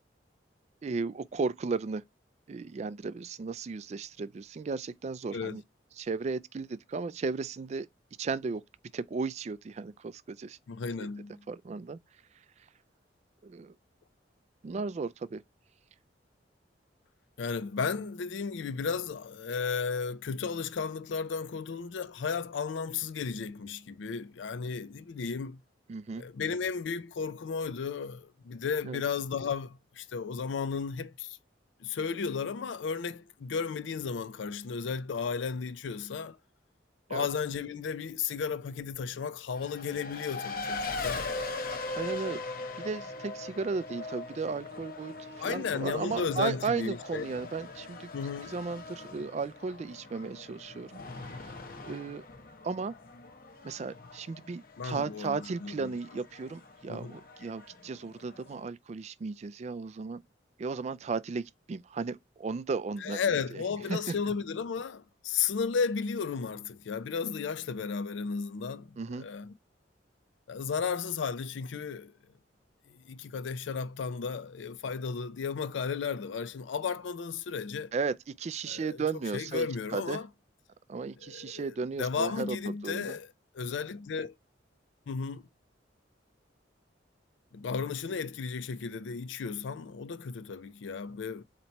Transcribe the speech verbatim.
Eee, o korkularını, eee, yendirebilirsin? Nasıl yüzleştirebilirsin? Gerçekten zor. Evet. Hani, çevre etkili dedik ama çevresinde içen de yoktu. Bir tek o içiyordu yani koskoca ş şeyde, Aynen. departmanda. Iıı, bunlar zor tabii. Yani, ben dediğim gibi biraz, eee, kötü alışkanlıklardan kurtulunca hayat anlamsız gelecekmiş gibi. Yani, ne bileyim, Hı hı. eee, benim en büyük korkum oydu. Bir de Evet. biraz daha, işte, o zamanın hep söylüyorlar ama örnek görmediğin zaman karşında özellikle ailen de içiyorsa Evet. bazen cebinde bir sigara paketi taşımak havalı gelebiliyor tabii çocukça. Aynen öyle. Bir de s tek sigara da değil tabii. Bir de alkol boyutu filan da Aynen var ya, o da ama a özenti aynı bir konu şey. yani. Ben şimdi Hı hı. bir zamandır, ııı, alkol de içmemeye çalışıyorum. Iıı, ama mesela şimdi bir Ben de ta bu arada tatil planı yapıyorum. Hı hı. Yahu, ya gideceğiz orada da mı alkol içmeyeceğiz ya o zaman? Ya o zaman tatile gitmeyeyim. Hani onu da onunla Evet, böyle o biraz şey olabilir ama sınırlayabiliyorum artık ya. Biraz da yaşla beraber en azından. Hı hı. Eee, zararsız hâlde çünkü iki kadeh şaraptan da, eee, faydalı diye makaleler de var. Şimdi abartmadığın sürece, Evet, iki şişeye eee, çok şey dönmüyorsa iki görmüyorum kadeh ama, ama iki şişeye eee, dönüyorsa devamı her gelip de oturduğunda özellikle Hı hı. Davranışını etkileyecek şekilde de içiyorsan o da kötü tabii ki ya ve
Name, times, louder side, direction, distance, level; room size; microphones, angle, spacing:
voice 1, 0.8-2.0 2.5-5.6 6.0-7.9 8.2-8.6 8.9-10.6 11.5-12.0 13.4-13.7 14.6-15.4 25.9-26.2 28.8-29.0 37.1-37.3 41.8-42.4 42.8-48.1 48.4-51.5 51.8-52.3 52.6-52.9 53.6-60.2 60.6-63.2 63.5-63.6 63.9-64.2 69.0-69.2 77.9-79.7 79.9-80.2 80.9-82.6 82.8-83.2, right 4 dB, 35° right, 0.3 m, -35 dB
voice 2, 10.7-11.4 17.4-25.6 26.2-31.4 31.8-36.4 37.1-41.3 45.4-47.2 48.1-48.5 54.8-55.9 56.9-57.2 63.0-69.5 70.5-72.1 72.9-77.9 78.7-79.0 79.3-80.3 81.2-84.3 85.1-85.4 87.5-91.4, left 5 dB, 90° left, 0.4 m, -34 dB
Race car auto racing, 39.5-58.7, left 3 dB, 50° left, 0.8 m, -41 dB
4.5 x 2.9 x 4.0 m
head